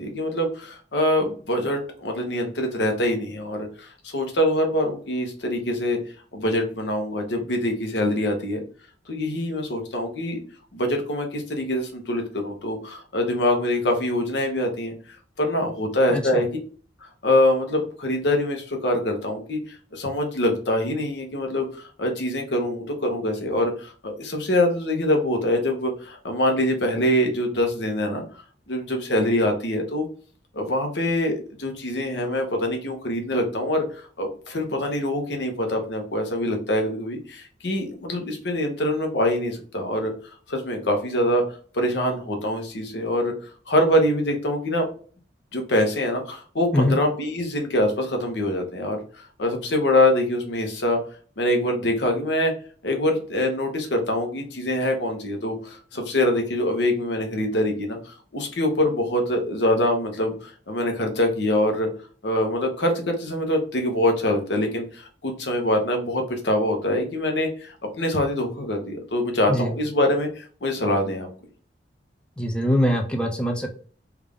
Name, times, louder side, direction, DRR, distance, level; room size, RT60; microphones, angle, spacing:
voice 1, 0.0-6.0 6.3-8.6 9.1-10.4 10.7-14.9 15.4-16.5 17.0-28.2 28.7-30.1 30.5-40.1 40.5-41.4 41.7-43.3 43.7-44.9 45.5-51.0 51.4-52.5 52.8-61.9 62.2-71.3, left 1 dB, 70° left, 3 dB, 0.9 m, -24 dB
voice 2, 16.1-16.4 46.7-47.0 69.5-69.7 72.4-73.7, left 1 dB, 5° left, 2 dB, 0.4 m, -23 dB
3.4 x 2.5 x 3.5 m, 0.42 s
head